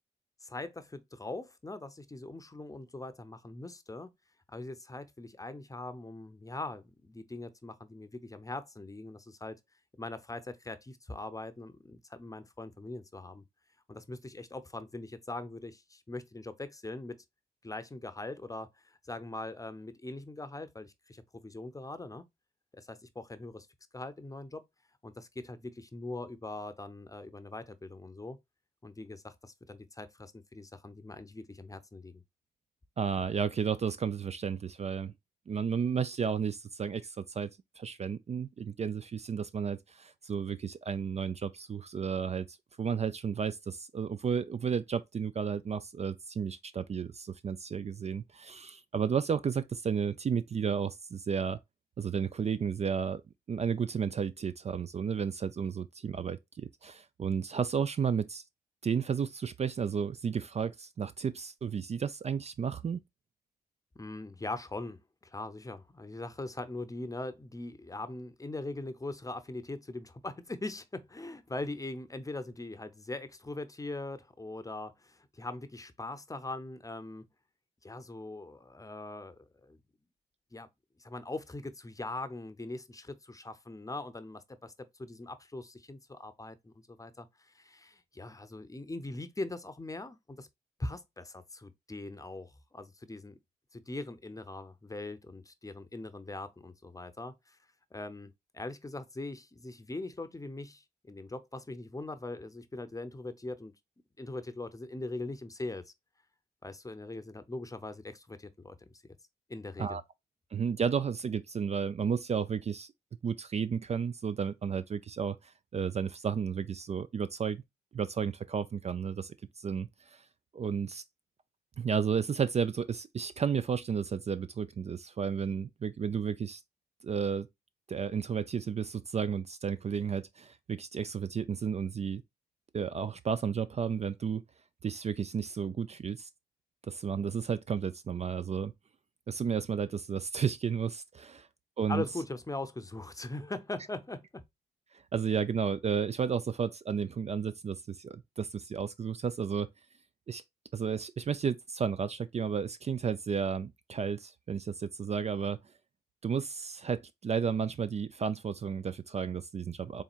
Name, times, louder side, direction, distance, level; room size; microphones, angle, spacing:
voice 1, 0.4-4.1 4.5-9.6 10.0-13.4 13.9-17.2 17.6-22.2 22.7-23.7 23.9-24.6 25.0-28.4 28.8-32.2 64.0-77.3 77.8-79.8 80.5-80.7 81.0-84.7 85.0-90.5 90.8-93.4 93.7-97.6 97.9-103.7 104.2-105.9 106.6-108.9 109.5-110.0 141.9-144.4, left 2 dB, 20° left, 0.7 m, -41 dB
voice 2, 33.0-35.1 35.5-37.5 37.8-51.6 52.0-53.2 53.5-58.4 58.8-63.0 109.8-110.0 110.5-112.9 113.2-117.6 117.9-120.2 120.5-121.0 121.8-126.6 127.0-127.5 127.9-132.2 132.7-134.4 134.8-136.3 136.9-138.7 139.3-141.5 141.8-142.0 144.9-149.7 150.3-150.4 150.7-155.6 156.2-160.0, right 6 dB, 40° right, 0.4 m, -32 dB
4.2 x 3.6 x 2.4 m
cardioid pair, 60°, 17 cm